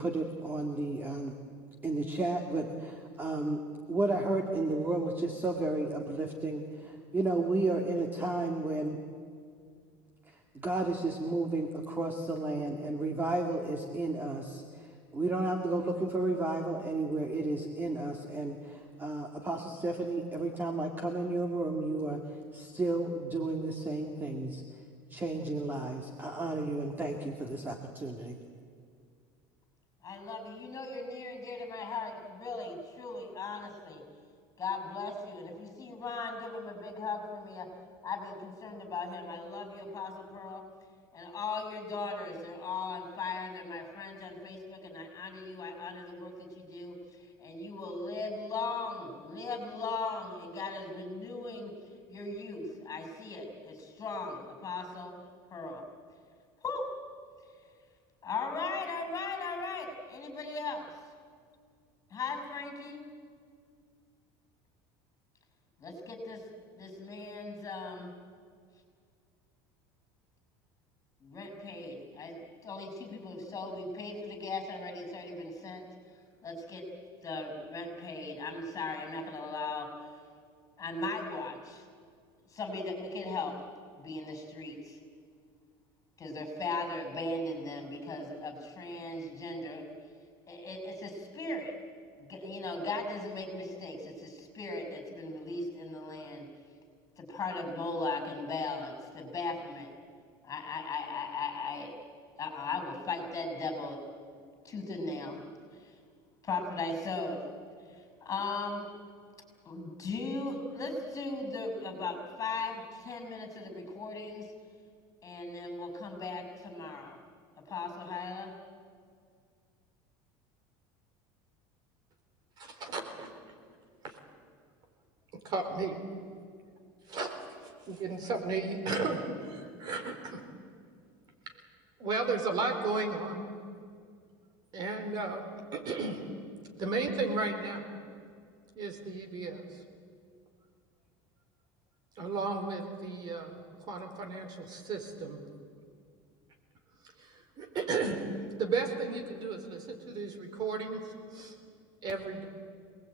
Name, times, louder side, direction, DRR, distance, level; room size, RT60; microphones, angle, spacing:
voice 1, 0.0-1.3 1.8-3.6 3.9-9.0 10.3-24.6 25.1-28.4, right 2 dB, 15° right, 3 dB, 2.1 m, -32 dB
voice 2, 30.0-34.0 34.6-37.7 38.0-40.6 41.1-51.7 52.1-55.1 55.5-55.8 56.6-56.8 58.2-60.9 62.1-63.0 65.8-66.5 66.8-68.1 71.2-72.4 72.6-75.9 76.4-76.8 77.2-79.9 80.8-81.9 82.5-83.6 84.0-85.0 86.2-89.8 90.5-91.7 92.2-96.5 97.2-99.9 100.4-101.9 102.4-104.0 104.6-105.4 105.7-105.9 106.4-107.5 107.9-108.9 109.6-114.5 115.2-117.2 117.7-118.5, left 3 dB, 30° left, 6 dB, 5.9 m, -38 dB
voice 3, 122.6-123.3 124.0-124.1 125.4-126.0 127.1-127.3 127.6-130.4 132.0-133.5 134.7-135.4 135.7-136.2 136.8-137.9 138.7-139.8 142.2-143.6 143.9-145.4 147.2-148.2 148.6-151.5 152.0-152.5, right 3 dB, 40° right, 6 dB, 3.9 m, -34 dB
27.0 x 20.0 x 9.1 m, 2.1 s
supercardioid pair, 135°, 11 cm